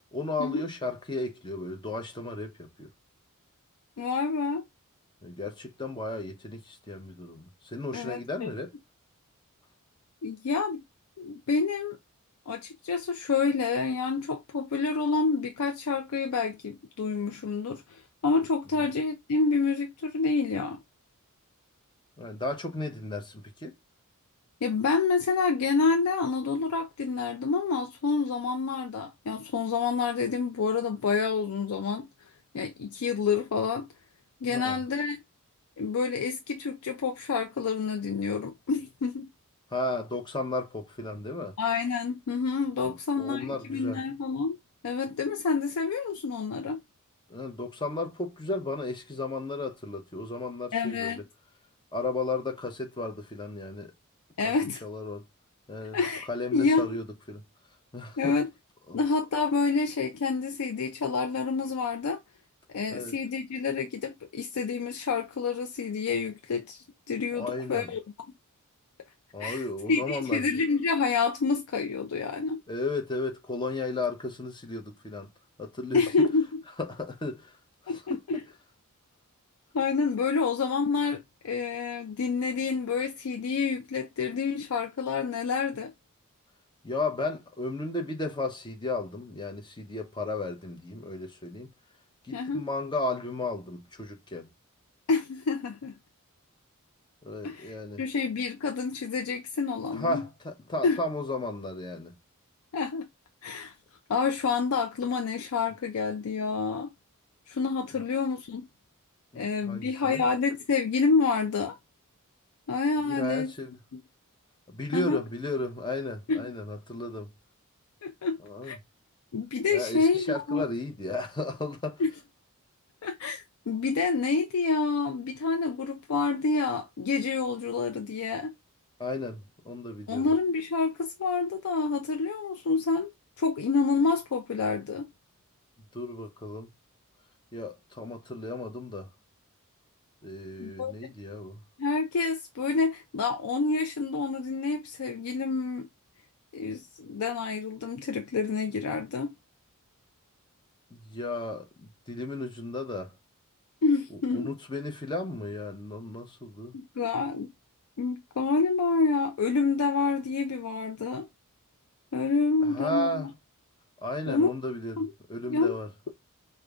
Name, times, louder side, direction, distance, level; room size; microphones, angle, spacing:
voice 1, 0.1-2.9 5.2-8.7 18.8-18.9 22.2-23.7 34.5-34.8 39.7-41.6 42.8-44.0 47.3-51.2 51.9-53.9 54.4-54.5 54.8-55.2 55.7-56.0 56.3-57.4 57.9-58.4 58.9-59.0 62.9-63.1 67.3-67.9 69.3-70.5 72.7-75.3 75.6-76.0 76.8-77.6 77.8-78.4 86.8-91.7 92.2-94.5 97.2-98.0 99.9-102.2 109.3-110.2 113.1-113.8 114.7-117.3 118.4-118.8 119.7-122.0 129.0-130.3 135.9-136.7 137.5-139.1 140.2-141.6 150.9-153.2 154.1-156.8 162.6-163.3 164.0-165.0 165.3-166.1, left 2 dB, 20° left, 0.7 m, -34 dB
voice 2, 4.0-4.6 7.9-8.5 10.2-10.8 11.2-12.0 12.5-20.8 24.6-32.1 32.5-33.9 34.4-35.2 35.8-39.3 41.6-44.6 44.8-46.8 50.7-51.2 54.4-54.8 55.9-57.0 58.2-58.5 58.9-62.2 62.7-68.0 69.4-72.6 75.9-76.6 77.9-78.4 79.7-85.9 92.3-92.6 95.1-95.9 97.4-100.2 100.8-101.0 102.7-103.1 103.4-103.7 104.1-106.9 107.5-108.7 109.4-111.8 112.7-113.5 113.9-114.0 114.9-115.2 116.3-116.5 118.0-118.8 119.3-120.6 122.0-122.1 123.0-128.5 130.1-133.1 133.4-135.1 140.6-140.9 141.8-145.9 146.5-149.3 153.8-154.5 156.7-157.5 158.0-161.3 162.1-163.3 164.3-164.5 165.0-165.1 165.5-165.7, left 4 dB, 70° left, 0.4 m, -28 dB
5.0 x 2.2 x 2.4 m
head